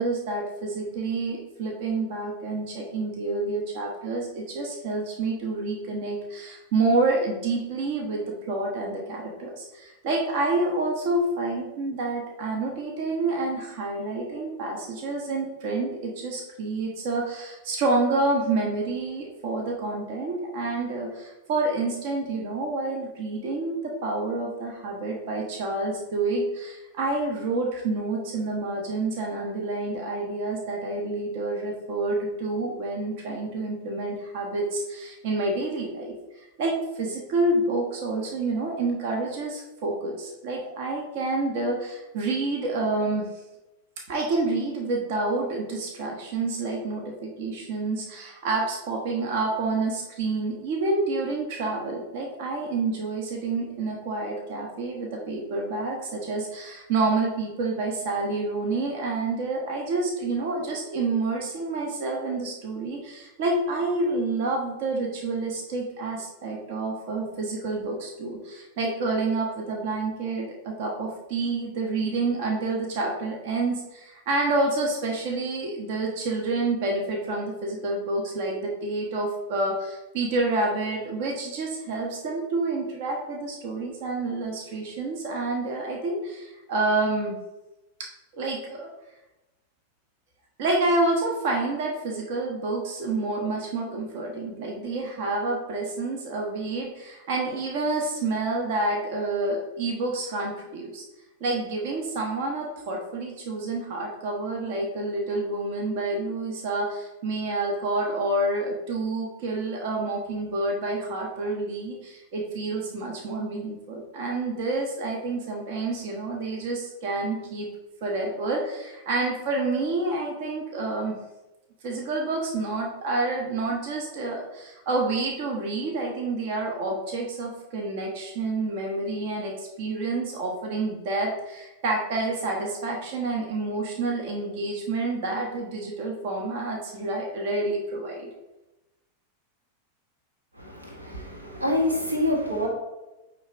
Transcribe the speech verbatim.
is that physically flipping back and checking the earlier chapters, it just helps me to reconnect more deeply with the plot and the characters. Like, I also find that annotating and highlighting passages in print, it just creates a stronger memory for the content. And uh, for instance, you know, while reading The Power of the Habit by Charles Duhigg, I wrote notes in the margins and underlined ideas that I later referred to when trying to implement habits in my daily life. Like physical books also, you know, encourages focus. Like I can uh, read um, I can read without distractions like notifications, apps popping up on a screen, even during travel. Like, I enjoy sitting in a quiet cafe with a paperback, such as Normal People by Sally Rooney, and uh, I just, you know, just immersing myself in the story. Like, I love the ritualistic aspect of uh, physical books too, like curling up with a blanket, a cup of tea, the reading until the chapter ends. And also especially the children benefit from the physical books like the date of uh, Peter Rabbit, which just helps them to interact with the stories and illustrations. And uh, I think um, like like I also find that physical books more much more comforting. Like they have a presence, a weight, and even a smell that uh, ebooks can't produce. Like giving someone a thoughtfully chosen hardcover like A Little Woman by Louisa May Alcott or To Kill a Mockingbird by Harper Lee, it feels much more meaningful. And this, I think, sometimes, you know, they just can keep forever. And for me, I think um, physical books not are not just uh, a way to read. I think they are objects of connection, memory, and experience, offering depth, tactile satisfaction, and emotional engagement that digital formats ri- rarely provide. I see a point.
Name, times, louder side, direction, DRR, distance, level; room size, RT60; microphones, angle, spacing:
voice 1, 0.0-43.2 44.1-87.4 88.3-88.9 90.6-101.0 101.4-117.7 118.0-121.2 121.8-138.3, right 2 dB, 50° right, 0 dB, 1.2 m, -28 dB
voice 2, 140.6-142.7, left 1 dB, 80° right, 0 dB, 1.4 m, -26 dB
8.5 x 3.6 x 3.9 m, 1.0 s
figure-of-eight pair, 90°, 0 cm